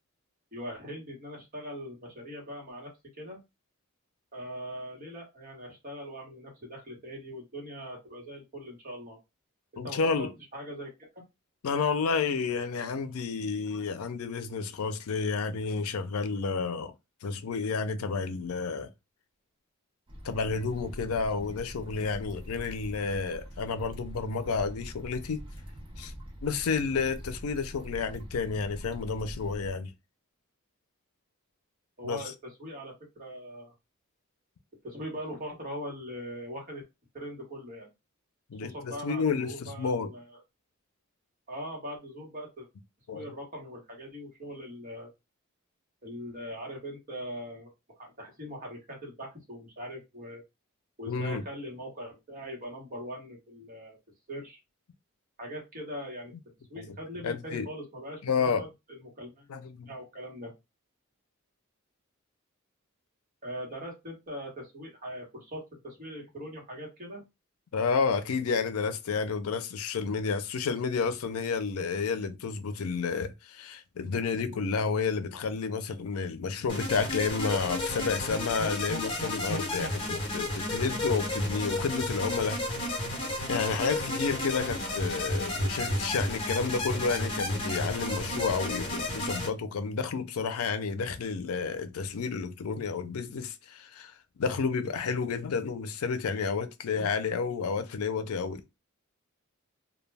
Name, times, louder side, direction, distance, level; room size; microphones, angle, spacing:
voice 1, 0.5-2.9 3.2-3.4 4.3-9.2 9.7-11.2 32.0-33.7 34.8-36.8 37.1-37.9 38.6-40.4 41.5-42.7 43.1-45.1 46.0-47.7 48.0-50.4 51.0-54.0 54.3-54.6 55.4-56.3 56.7-59.5 59.8-60.5 63.4-67.2, equal, 40° right, 1.1 m, -41 dB
voice 2, 9.8-10.3 11.6-16.9 17.2-18.9 20.2-25.4 26.0-26.1 26.4-29.9 32.0-32.2 38.5-40.1 43.1-43.2 51.1-51.4 56.8-56.9 57.2-57.7 58.2-58.6 59.5-59.9 67.7-82.6 83.5-98.6, left 5 dB, 85° left, 0.4 m, -31 dB
sound 1, 20.1-29.7, equal, 25° right, 0.5 m, -44 dB
sound 2, 76.7-89.5, left 1 dB, 25° left, 1.0 m, -32 dB
2.3 x 2.2 x 3.2 m
head